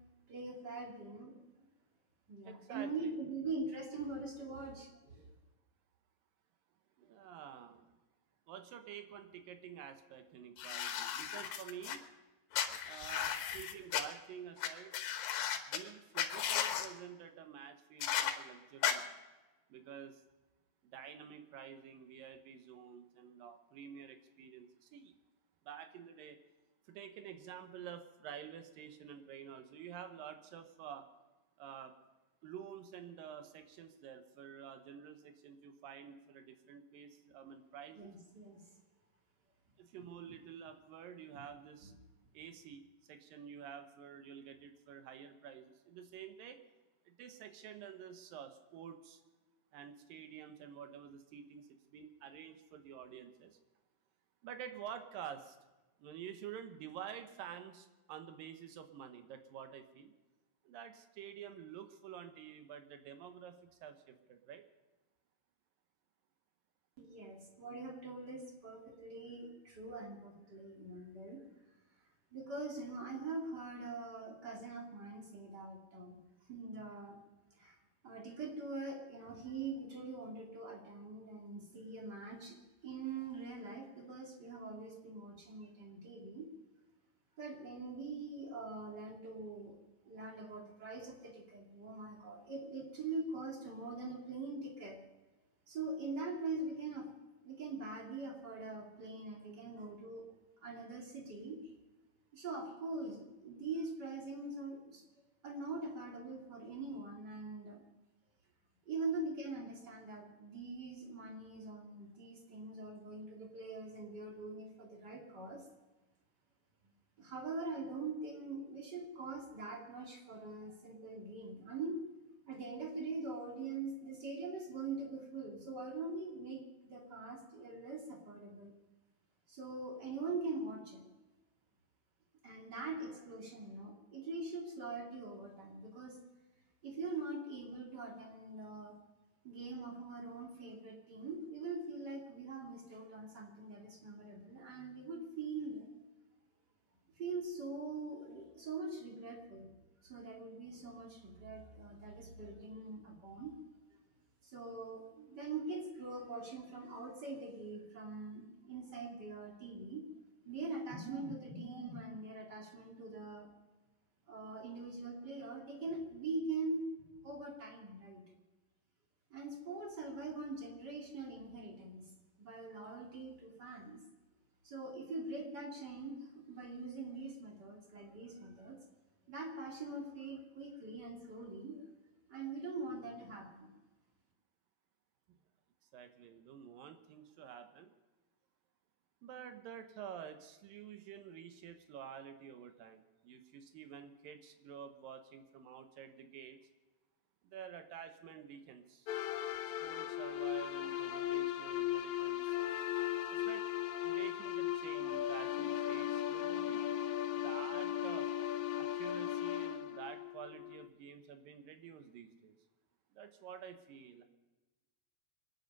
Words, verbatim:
playing a fair game. No? Yeah, and only it Exactly. will be interesting for us to watch. Yeah. What's your take on ticketing aspect and equality? Because for me, uh, keeping that thing aside, being physically present at a match feels like a luxury now. Because dynamic pricing, V I P zones, and uh, premier experiences. See, back in the day, if you take an example of railway station and train, also you have lots of uh, uh, rooms and uh, sections there. For uh, general sections, you find for a different place um, and prices. Yes, yes. If you move little upward, you have this AC section, you have for you'll get it for higher prices. In the same way, it is sectioned in this uh, sports and stadiums and whatever the seatings it's been arranged for the audiences. But at what cost? Well, you shouldn't divide fans on the basis of money. That's what I feel. That stadium looks full on T V, but the demographics have shifted, right? Yes, what you have told is perfectly true and perfectly you know, well. Because you know, I have heard a cousin of mine say that uh, the uh, ticket tour, you know, he literally wanted to attend and see a match in real life because we have always been watching it on T V. But when we uh, learned to learn about the price of the ticket, oh my god, it literally cost more than a plane ticket. So in that price, we can aff- we can barely afford a plane and we can go to another city. So of course, these pricings are, are not affordable for anyone, and uh, even though we can understand that these monies on these things are going to the players and we are doing it for the right cause. However, I don't think we should cost that much for a simple game. I mean, at the end of the day, the audience, the stadium is going to be full. So why don't we make the cost less affordable so anyone can watch it? And that exclusion, you know, it reshapes loyalty over time because if you're not able to attend the game of our own favorite team, we will feel like we have missed out on something that is memorable and we would feel feel so so much regretful. So there will be so much regret uh, that is building upon. So when kids grow up watching from outside the gate, from inside their TV, their attachment to the team and their attachment to the uh, individual player, they can weaken over time, right? And sports survive on generational inheritance by loyalty to fans. So if you break that chain by using these methods, like these methods, that passion would fade quickly and slowly, and we don't want that to happen. Exactly. We don't want things to happen. But that uh, exclusion reshapes loyalty over time. If you see when kids grow up watching from outside the gates, their attachment weakens. Sports survive on generational inheritance. It's like breaking the chain and passion fades slowly. That uh, accuracy and that quality of games have been reduced these days. That's what I feel.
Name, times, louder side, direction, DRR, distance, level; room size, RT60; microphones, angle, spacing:
voice 1, 0.3-1.7 2.3-5.3 38.0-38.6 39.9-40.0 41.3-41.4 41.8-41.9 67.0-71.4 72.3-76.2 76.5-77.2 77.5-77.8 78.0-82.6 82.8-86.5 87.4-89.8 90.0-95.0 95.7-100.3 100.6-101.6 102.3-105.0 105.4-107.8 108.9-115.7 116.8-116.9 117.2-122.0 122.5-128.7 129.5-131.0 132.4-136.2 136.8-139.0 139.4-145.9 147.2-149.7 150.0-153.5 154.4-160.0 160.4-163.5 164.3-168.3 169.3-172.1 172.4-174.0 174.6-178.8 179.3-181.8 182.3-183.7, right 3 dB, 30° right, 1 dB, 2.9 m, -43 dB
voice 2, 2.4-3.2 7.0-7.9 8.5-12.0 12.9-14.9 15.7-19.1 19.7-20.2 20.8-25.2 25.6-26.4 26.9-31.1 31.6-32.0 32.4-38.1 39.8-41.9 42.3-46.6 47.1-49.2 49.7-53.6 54.4-55.6 56.0-60.1 60.6-64.6 185.3-185.4 185.9-187.9 189.2-196.6 197.4-199.2 199.8-202.6 203.3-203.6 204.0-206.8 207.4-208.3 208.8-212.6 213.1-214.2, right 9 dB, 85° right, 8 dB, 2.8 m, -50 dB
sound 1, 10.6-12.0 12.5-14.0 14.6-14.7 14.9-15.8 16.2-16.9 18.0-18.3 18.8-18.9, left 9 dB, 90° left, 2.9 m, -35 dB
sound 2, 199.1-210.9, left 12 dB, 75° left, 1.8 m, -37 dB
25.5 x 9.9 x 5.4 m, 1.1 s
omnidirectional pair, 3.9 m